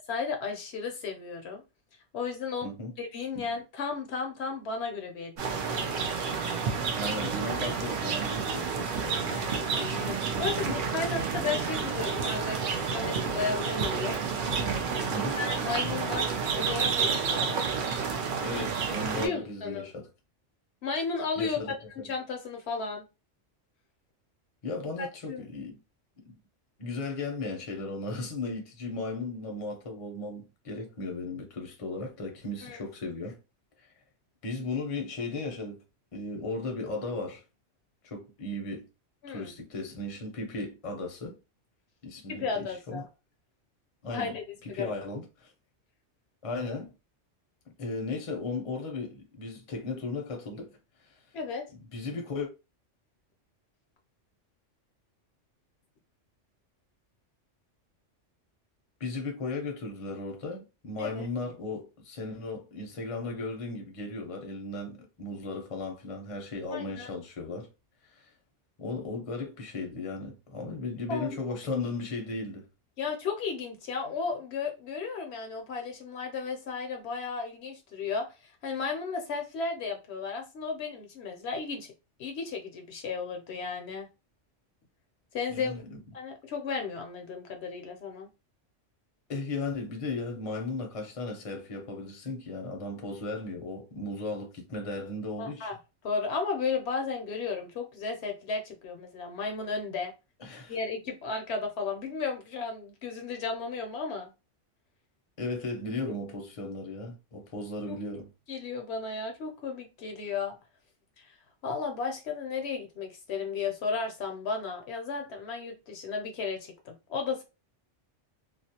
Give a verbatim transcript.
aşırı seviyorum. O yüzden Hı o hı. dediğin yani tam, tam, tam bana göre bir etkinlik. Aynen, buna katılıyorum yani. Bu arada bu kaynakta ben şey buluyorum bazen, hani bayağı uzun oluyor. Hı hı. Bir tane maymunla fotoğraf çekmişler. Evet, onu Biliyor da musun biz de onu? yaşadık. Maymun alıyor Yaşadık, kadının yaşadık. çantasını falan. Ya bana çok Kaçıyor. i- güzel gelmeyen şeyler onun arasında itici maymunla muhatap olmam gerekmiyor benim bir turist olarak da kimisi Hı. çok seviyor. Biz bunu bir şeyde yaşadık. Ee, orada bir ada var. Çok iyi bir Hı. turistik destination. Pipi Adası. İsmi Pipi de değişik Adası. ama. Aynen. Aynen ismi Pipi garip. Island. Aynen. Ee, neyse on, orada bir biz tekne turuna katıldık. Evet. Bizi bir koy bizi bir koya götürdüler orada. Evet. Maymunlar o senin o Instagram'da gördüğün gibi geliyorlar. Elinden muzları falan filan her şeyi almaya Aynen. çalışıyorlar. O, o garip bir şeydi yani. Ama be- benim çok Allah. hoşlandığım bir şey değildi. Ya çok ilginç ya. O gö- görüyorum yani o paylaşımlarda vesaire bayağı ilginç duruyor. Hani maymunla selfie'ler de yapıyorlar. Aslında o benim için mesela ilginç, ilgi çekici bir şey olurdu yani. Senin zevk Yani hani çok vermiyor anladığım kadarıyla sana. eh yani bir de ya maymunla kaç tane selfie yapabilirsin ki yani adam poz vermiyor. O muzu alıp gitme derdinde olduğu için. Aha, doğru ama böyle bazen görüyorum çok güzel selfie'ler çıkıyor mesela maymun önde, diğer ekip arkada falan. Bilmiyorum şu an gözünde canlanıyor mu ama Evet, evet, biliyorum o pozisyonları ya. O pozları çok biliyorum. geliyor bana ya çok komik geliyor. Valla başka da nereye gitmek isterim diye sorarsan bana ya zaten ben yurt dışına bir kere çıktım. O da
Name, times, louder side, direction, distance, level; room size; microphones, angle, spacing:
voice 1, 0.1-1.6 2.1-5.3 5.7-6.0 9.3-14.2 14.5-16.3 16.5-17.6 19.1-19.9 20.8-23.0 25.0-25.4 32.6-32.8 39.2-39.5 42.3-43.0 44.1-44.9 51.3-51.7 61.0-61.3 66.7-67.1 71.1-71.4 73.0-81.9 82.2-84.1 85.3-85.7 86.1-88.3 95.4-95.8 96.0-100.1 100.7-104.3 107.9-108.0 108.5-110.6 111.2-111.4 111.6-117.4, left 4 dB, 70° left, 0.8 m, -34 dB
sound 1, 5.4-19.3, right 5 dB, 60° right, 0.5 m, -30 dB
voice 2, 6.9-9.4 15.1-15.4 18.4-20.1 21.4-21.7 24.6-25.8 26.2-26.3 26.8-33.4 34.4-35.8 36.1-37.4 38.0-38.9 39.3-41.4 42.0-43.0 44.0-44.3 44.6-45.5 46.4-46.9 47.8-50.8 51.9-52.5 59.0-67.7 68.1-68.3 68.8-72.7 85.5-86.0 89.3-95.7 100.4-100.8 105.4-108.3, left 3 dB, 40° left, 0.5 m, -36 dB
2.4 x 2.0 x 2.7 m
omnidirectional pair, 1.2 m